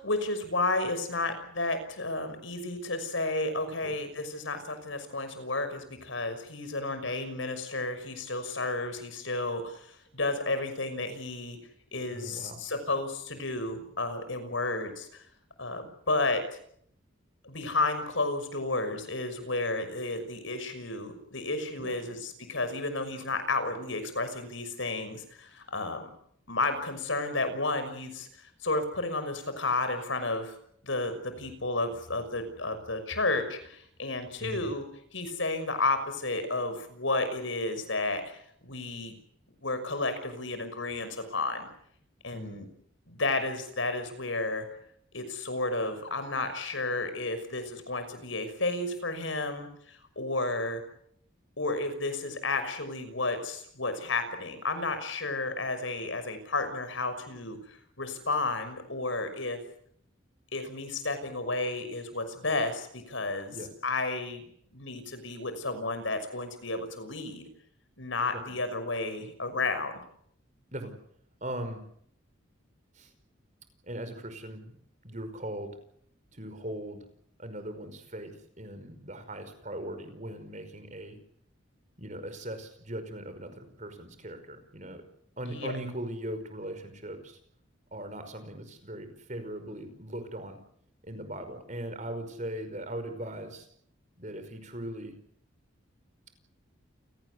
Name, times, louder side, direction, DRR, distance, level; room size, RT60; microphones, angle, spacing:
voice 1, 0.0-11.6 11.9-15.2 15.6-16.4 17.4-26.1 26.5-30.5 30.8-34.8 35.1-39.1 39.6-41.7 42.2-42.7 43.1-44.7 45.1-50.8 51.6-59.6 60.5-63.6 63.8-64.4 64.7-67.4 68.0-69.9 85.4-85.8, left 2 dB, 75° left, 9 dB, 6.1 m, -32 dB
voice 2, 12.1-12.6 21.8-21.9 34.4-34.7 42.3-42.6 63.5-63.7 68.3-68.5 70.7-70.9 71.4-71.8 72.9-73.1 73.8-74.8 75.0-75.8 76.3-77.0 77.4-81.2 82.0-85.0 85.4-87.4 87.9-90.6 91.0-93.7 94.2-95.1, right 1 dB, 35° right, 9 dB, 5.3 m, -39 dB
29.5 x 18.0 x 8.4 m, 0.68 s
head